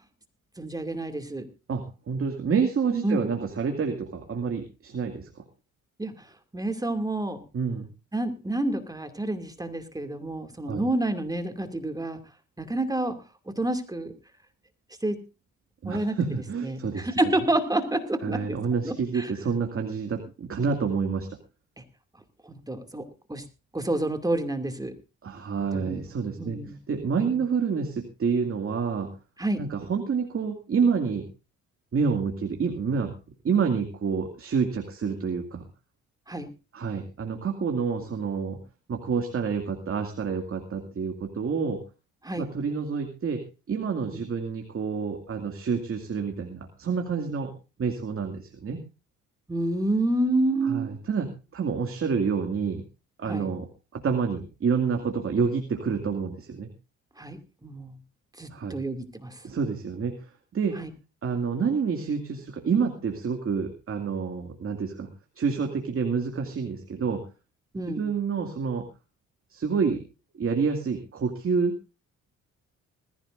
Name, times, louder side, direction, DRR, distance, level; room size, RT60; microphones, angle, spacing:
voice 1, 0.6-1.5 3.0-3.2 6.0-7.4 8.1-12.2 12.6-13.2 13.5-14.1 15.0-15.2 15.8-16.2 16.6-18.6 18.8-19.3 21.8-21.9 22.4-23.4 23.7-24.9 25.7-26.0 26.4-26.8 27.3-27.4 29.4-29.6 36.3-36.5 42.2-42.5 49.5-51.0 53.2-53.5 57.2-58.0 58.4-59.4 60.8-60.9 67.7-68.1, right 2 dB, 10° right, 6 dB, 2.5 m, -29 dB
voice 2, 1.7-5.4 7.5-7.9 10.7-10.8 15.8-17.1 18.2-21.3 25.2-26.6 26.9-29.1 29.6-31.3 31.9-33.1 33.4-35.6 36.7-38.6 38.9-41.8 42.4-47.5 47.8-48.8 50.6-52.8 53.2-56.7 58.5-58.8 59.4-60.1 60.5-60.8 61.2-65.1 65.4-67.3 67.9-68.9 69.5-70.0 70.4-71.7, right 5 dB, 45° right, 4 dB, 2.3 m, -28 dB
20.0 x 15.0 x 2.6 m, 0.31 s
cardioid pair, 90°, 30 cm